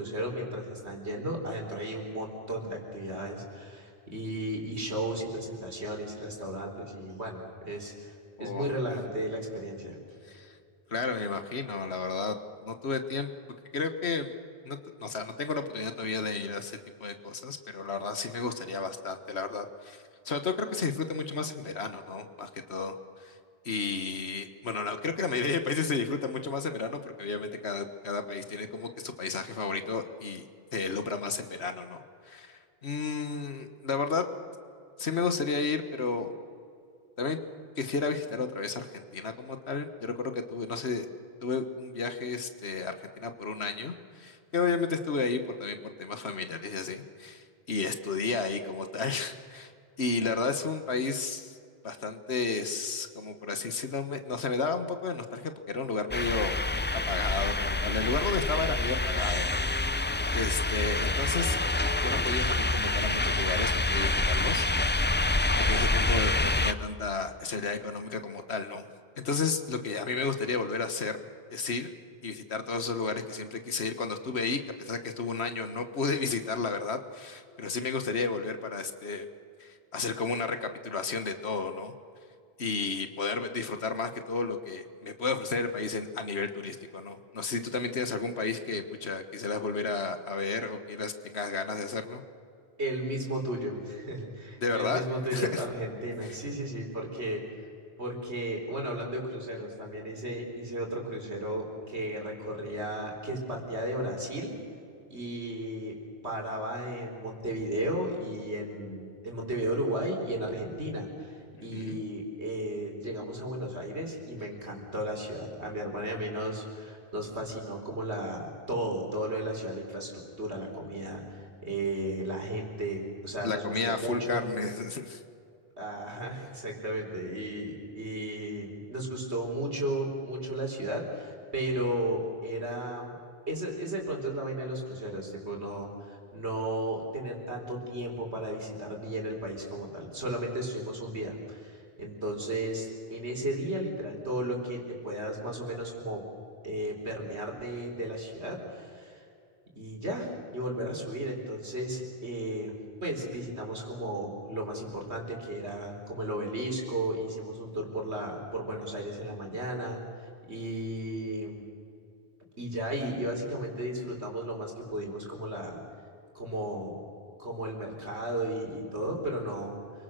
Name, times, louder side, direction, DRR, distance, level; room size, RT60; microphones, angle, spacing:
voice 1, 0.0-8.1 8.4-10.0 92.8-97.4 98.0-104.5 105.1-106.0 106.2-124.4 125.8-133.2 133.5-146.2 146.6-149.2 149.8-161.7 162.6-165.8 166.3-166.9 167.4-169.8, right 1 dB, 85° right, 1 dB, 5.0 m, -34 dB
voice 2, 8.4-8.7 10.2-10.6 10.9-12.4 12.6-13.3 13.7-14.3 14.6-23.4 23.6-30.4 30.7-34.3 35.0-36.3 37.2-37.4 37.8-41.0 41.4-49.7 50.0-51.6 51.8-56.6 57.1-59.5 59.8-59.9 60.3-61.6 62.0-64.9 65.6-68.9 69.2-71.2 71.5-71.9 72.2-79.3 79.6-81.9 82.6-92.2 94.6-95.0 95.3-95.6 96.2-96.4 111.7-112.0 123.4-125.2, left 4 dB, 75° left, 8 dB, 1.7 m, -32 dB
sound 1, 56.1-66.7, left 2 dB, 15° left, 0.5 m, -27 dB
29.5 x 23.5 x 6.6 m, 2.5 s
omnidirectional pair, 1.1 m